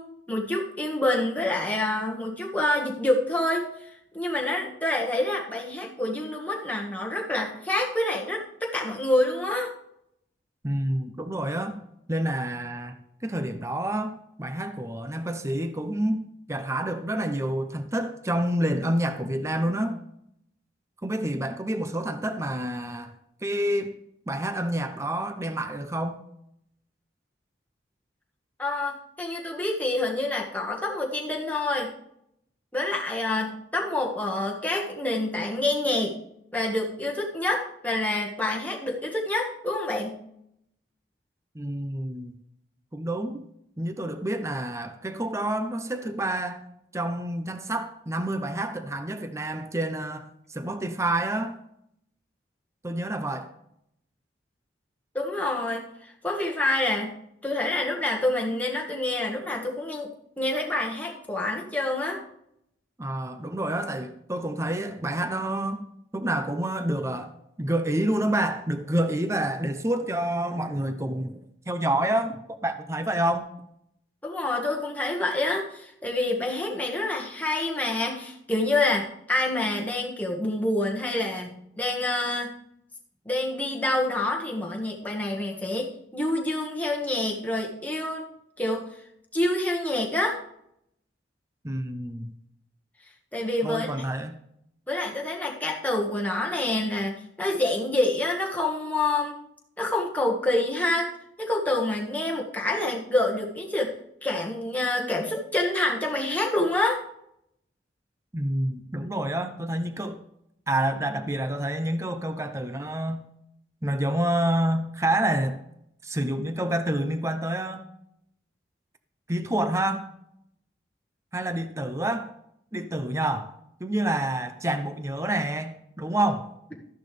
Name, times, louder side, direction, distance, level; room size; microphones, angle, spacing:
voice 1, 0.0-9.7 28.6-31.9 32.7-36.2 36.5-40.2 55.1-60.1 60.4-62.2 74.2-82.5 83.2-88.3 88.6-88.8 89.3-90.4 93.3-93.9 94.9-99.4 99.8-101.1 101.4-103.9 104.2-107.0, left 2 dB, 10° left, 1.6 m, -27 dB
voice 2, 10.6-11.8 12.1-13.0 13.2-16.2 16.5-20.0 21.0-23.1 23.4-24.0 24.3-26.2 41.5-42.3 42.9-43.4 43.8-46.6 46.9-51.6 52.8-53.5 63.0-65.9 66.1-67.3 67.6-73.5 91.6-92.4 93.6-94.4 108.3-110.2 110.7-113.3 113.8-115.6 116.0-117.9 119.3-120.0 121.3-122.3 122.7-123.5 123.8-126.5, right 1 dB, 15° right, 0.6 m, -28 dB
14.0 x 10.5 x 3.4 m
head